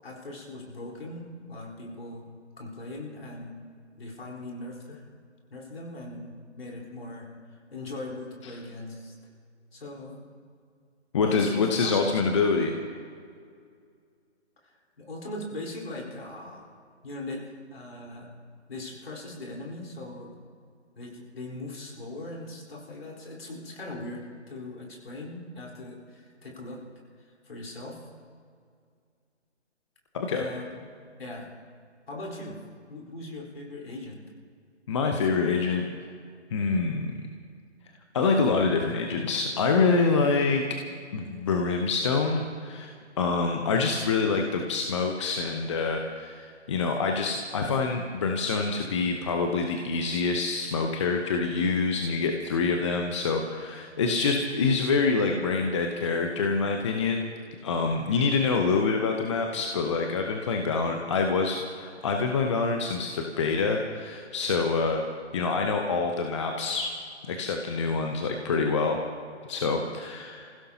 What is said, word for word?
At first it was broken, a lot of people complained, and they finally nerfed, nerfed them and made it more enjoyable to play against. So What does what's his ultimate ability? the ultimate basic like uh, you know they uh, they suppresses the enemy, so they they move slower and stuff like that. So it's it's kind of weird to explain. You have to take a look for yourself. Okay. And yeah, how about you? Who, who's your favorite agent? My favorite agent. Hmm. I like a lot of different agents. I really like Brimstone. Um, I just really like the smokes, and uh, you know, I just I find Brimstone to be probably the easiest smoke character to use, and you get three of them, so it's just he's a very like brain dead character in my opinion. Um, you need to know a little bit about the maps, but like I've been playing Valorant. I was I've been playing Valorant since the beta, so uh, you know I know all of the maps except the new ones like pretty well. So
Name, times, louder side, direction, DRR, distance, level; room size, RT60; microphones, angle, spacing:
voice 1, 0.0-3.6 4.0-5.1 5.5-9.1 9.7-10.3 11.2-12.0 14.6-16.7 17.0-18.3 18.7-20.4 21.0-26.9 27.2-28.1 30.3-30.8 31.2-31.6 32.1-34.3, left 2 dB, 55° left, -2 dB, 4.1 m, -40 dB
voice 2, 11.1-12.7 30.1-30.4 34.9-35.8 36.5-37.1 38.1-40.6 41.1-57.3 57.6-65.0 65.3-66.9 67.3-69.0 69.5-70.5, left 4 dB, 25° left, 3 dB, 0.8 m, -26 dB
28.0 x 16.0 x 2.8 m, 2.2 s
figure-of-eight pair, 145°, 35 cm